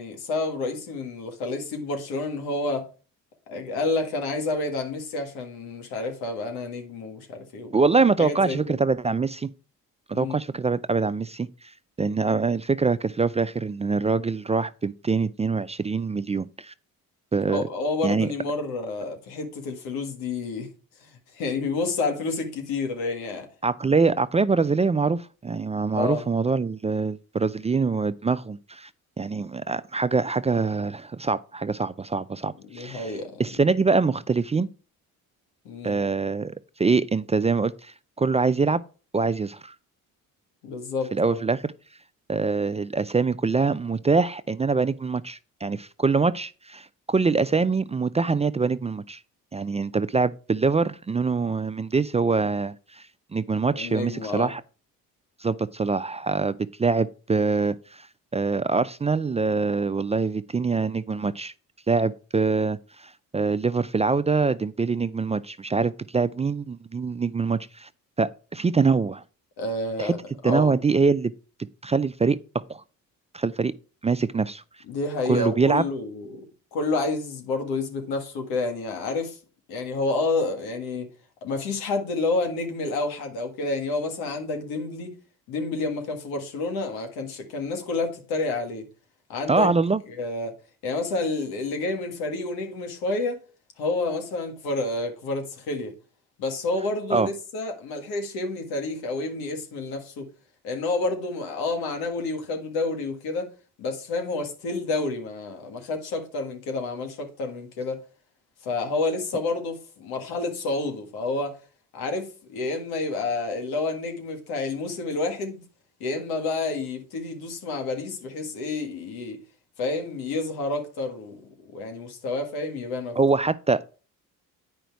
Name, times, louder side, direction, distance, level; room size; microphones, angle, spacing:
voice 1, 0.0-2.9 3.5-7.7 8.2-8.8 10.1-10.4 17.5-20.7 21.0-21.1 21.3-23.5 25.9-26.2 32.7-33.4 35.7-36.0 40.6-41.4 53.7-54.5 69.6-70.8 74.9-76.4 76.7-79.4 79.7-81.1 81.4-85.2 85.5-88.9 89.3-89.7 90.1-90.5 90.8-93.4 93.8-95.9 96.4-100.3 100.6-103.5 103.8-108.0 108.6-111.6 111.9-115.6 116.0-119.4 119.8-121.4 121.7-123.2, left 3 dB, 90° left, 1.8 m, -29 dB
voice 2, 7.7-9.5 10.1-11.5 12.0-16.7 17.3-17.6 18.0-18.3 23.6-28.9 29.2-33.1 33.4-34.7 35.8-36.5 36.8-38.8 39.1-39.7 41.1-41.7 42.3-49.2 49.5-53.0 53.3-54.6 55.4-58.1 58.3-61.5 61.9-67.9 68.2-69.2 70.0-70.1 70.4-71.3 71.8-72.4 72.7-72.8 73.3-73.7 74.0-74.6 75.3-75.9 89.5-90.0 97.1-97.3 123.2-123.8, right 4 dB, 20° right, 0.4 m, -24 dB
8.9 x 5.1 x 4.6 m
supercardioid pair, 65°, 37 cm